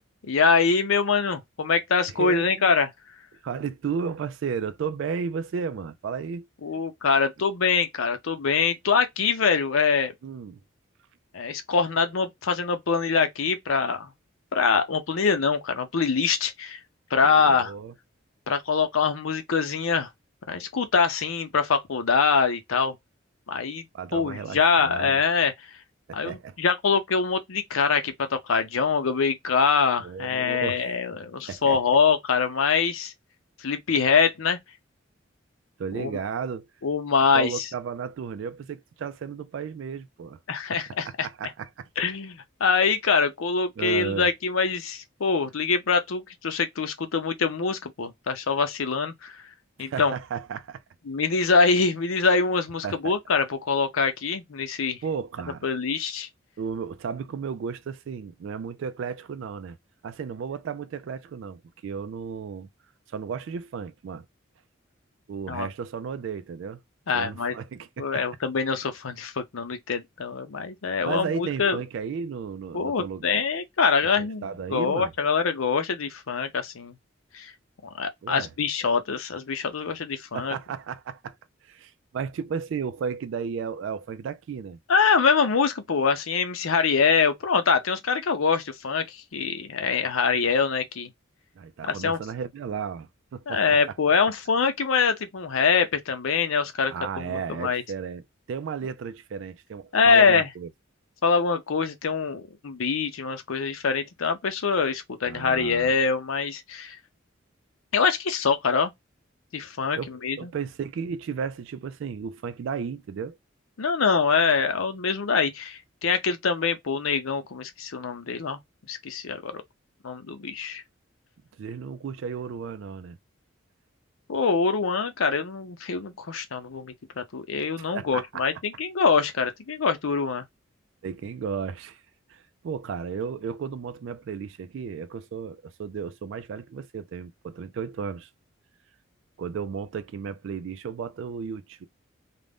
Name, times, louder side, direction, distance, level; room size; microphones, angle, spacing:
voice 1, 0.2-2.9 6.6-10.1 11.3-14.1 14.5-16.8 17.1-17.7 18.5-20.1 20.5-22.9 23.5-23.8 24.1-25.5 26.1-33.1 33.6-34.6 35.9-36.1 36.8-37.7 40.5-41.3 42.0-49.4 49.8-50.1 51.1-55.0 55.6-56.3 65.5-65.7 67.1-67.5 68.0-71.8 72.7-76.9 77.3-77.5 77.9-80.6 84.9-91.1 91.9-92.2 93.5-96.9 97.2-97.8 99.9-100.5 101.2-107.0 107.9-108.9 109.5-110.5 113.8-118.6 118.9-119.6 120.0-120.8 124.3-130.4, left 5 dB, 90° left, 0.6 m, -24 dB
voice 2, 2.2-2.7 3.4-6.5 10.2-10.6 17.2-17.9 23.9-25.2 26.1-26.6 30.0-30.9 31.5-31.8 35.8-36.7 37.3-40.4 40.7-42.0 43.8-44.3 49.8-50.8 52.8-53.2 55.0-55.7 56.6-59.8 60.0-62.7 63.1-64.2 65.3-66.8 67.1-68.2 71.0-73.4 74.2-75.1 78.2-78.5 80.3-81.4 81.6-84.8 91.6-93.8 96.9-98.2 98.5-100.7 105.3-105.9 110.0-113.4 121.6-123.2 127.8-128.5 131.0-132.0 132.3-138.3 139.4-141.9, right 6 dB, 70° right, 0.3 m, -34 dB
2.5 x 2.1 x 3.3 m
head